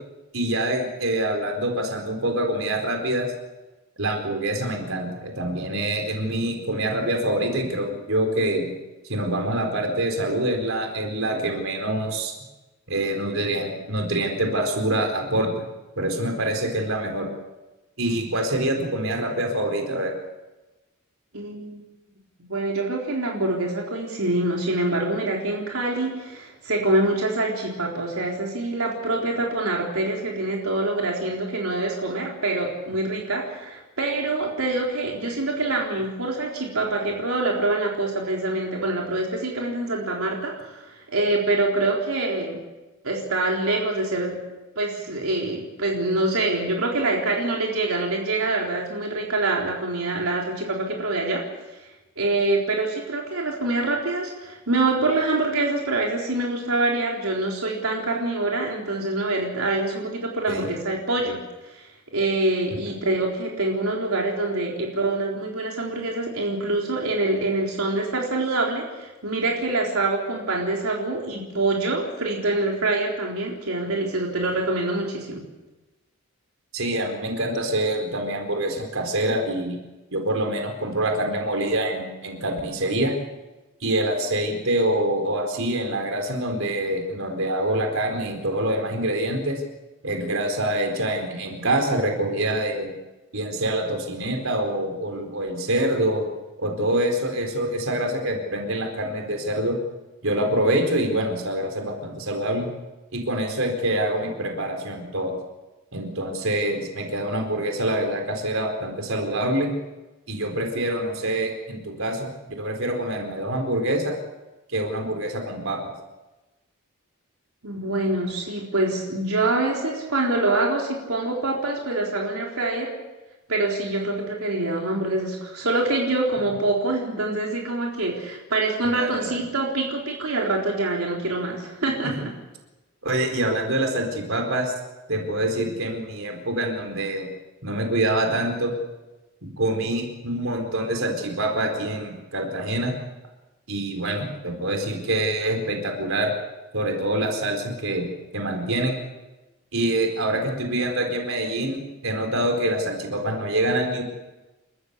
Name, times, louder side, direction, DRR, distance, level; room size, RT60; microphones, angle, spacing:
voice 1, 0.3-3.3 4.0-8.7 9.1-12.3 12.9-15.7 16.0-17.3 18.0-20.1 60.5-60.7 62.7-63.0 76.7-79.8 80.1-83.1 83.8-89.6 90.0-92.9 93.3-96.3 96.6-99.8 100.2-102.7 103.1-105.3 105.9-109.7 110.3-112.3 112.6-114.2 114.7-115.8 128.9-129.4 133.0-134.7 135.1-137.3 137.6-138.7 139.4-142.9 143.7-146.3 146.7-148.1 148.3-148.9 149.7-154.0, right 1 dB, 70° right, 3 dB, 4.3 m, -25 dB
voice 2, 21.3-21.8 22.4-42.6 43.0-44.4 44.8-51.4 52.2-61.4 61.7-61.9 62.1-75.5 117.6-122.9 123.5-132.2, right 2 dB, 85° right, -1 dB, 3.9 m, -25 dB
29.0 x 14.5 x 8.2 m, 1.1 s
head